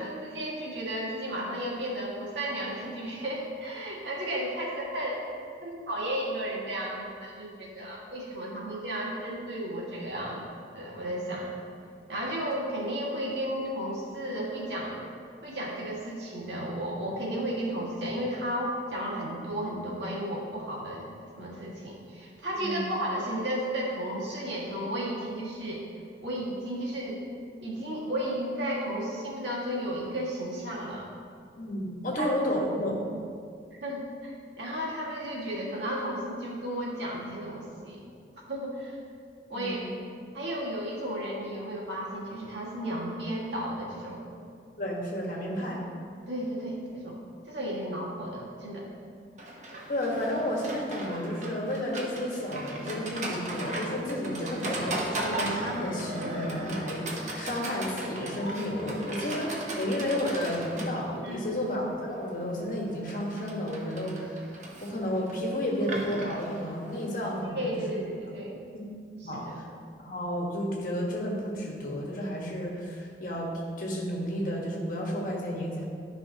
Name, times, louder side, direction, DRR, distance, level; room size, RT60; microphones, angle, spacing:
voice 1, 0.0-5.2 5.6-10.5 10.7-11.5 12.1-15.0 15.4-25.8 26.2-27.2 27.6-31.1 32.1-32.3 33.8-34.3 34.6-38.1 38.5-39.0 39.5-39.9 40.3-44.2 46.3-47.2 47.5-48.9 61.2-61.5 67.4-68.6 69.2-69.4, right 1 dB, 85° right, -4 dB, 1.9 m, -33 dB
voice 2, 31.6-33.0 39.5-39.9 44.8-45.8 49.9-68.0 68.7-68.8 69.2-69.7 70.0-75.8, equal, 50° left, -2 dB, 1.5 m, -32 dB
Livestock farm animals working animals, 49.4-67.4, right 1 dB, 40° right, 0.9 m, -37 dB
12.5 x 5.6 x 2.9 m, 2.2 s
head